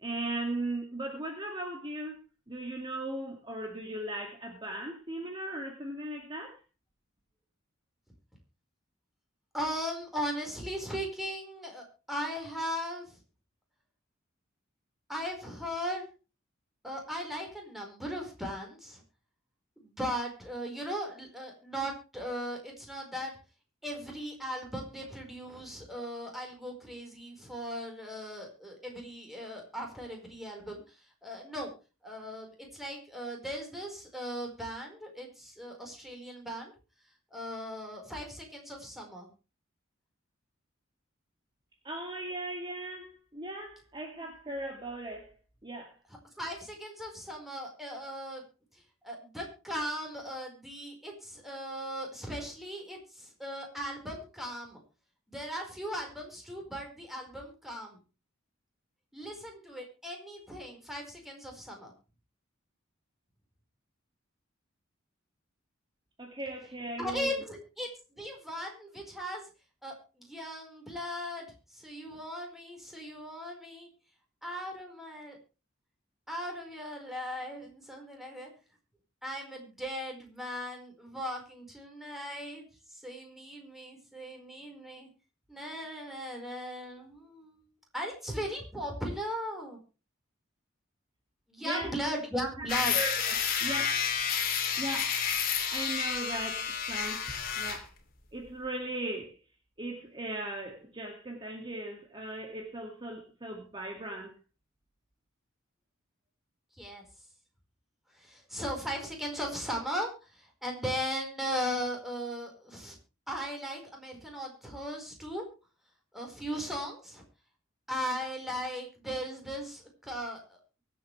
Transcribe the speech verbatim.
And but what about you? Do you know or do you like a band similar or something like that? Um, honestly speaking, I have I've heard uh, I like a number of bands, but uh, you know, l- uh, not uh, it's not that every album they produce uh, I'll go crazy for uh, uh, every uh, after every album. Uh, no, uh, it's like uh, there's this uh, band. It's uh, Australian band. Uh, Five Seconds of Summer. Oh yeah, yeah, yeah. I have heard about it. Yeah. Five Seconds of Summer. Uh, uh, uh, the calm, uh, the it's uh, especially its uh, album Calm. There are few albums too, but the album Calm. Listen to it. Anything. Five Seconds of Summer. Okay, okay. I And will. it's it's the one which has uh, young blood. So you want me? So you want me? Out of my out of your life, something like that. I'm a dead man walking tonight. So you need me, so you need me. Na, na, na, na. And it's very popular. Young Yes. blood, young blood. Yeah. Yeah. I know that song. Yeah. It's really. It's uh, just contagious. Uh, it's also so vibrant. Yes. So five seconds of summer, and then uh, uh, f- I like American authors too. A few songs. I like there's this uh,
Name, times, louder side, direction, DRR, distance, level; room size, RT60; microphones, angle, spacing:
voice 1, 0.0-2.2 2.5-6.6 41.8-45.3 45.6-46.0 66.2-67.6 91.6-91.9 92.6-94.0 94.8-95.2 95.7-97.9 98.3-99.4 99.8-104.3, right 1 dB, 25° right, 2 dB, 2.3 m, -38 dB
voice 2, 9.5-13.2 15.1-16.1 16.8-19.0 19.8-23.3 23.8-31.7 32.0-36.7 37.3-39.3 44.2-44.3 46.4-48.4 48.7-54.8 55.3-58.0 59.1-61.9 67.0-69.4 69.8-71.5 71.7-73.9 74.4-75.4 76.3-78.5 79.2-85.1 85.5-87.6 87.9-89.8 91.5-93.0 106.8-107.0 108.1-113.0 113.3-115.4 116.1-117.2 117.9-120.6, equal, ahead, 1 dB, 4.7 m, -38 dB
sound 1, 92.7-97.8, left 7 dB, 45° left, 2.9 m, -30 dB
23.5 x 8.4 x 3.3 m, 0.32 s
head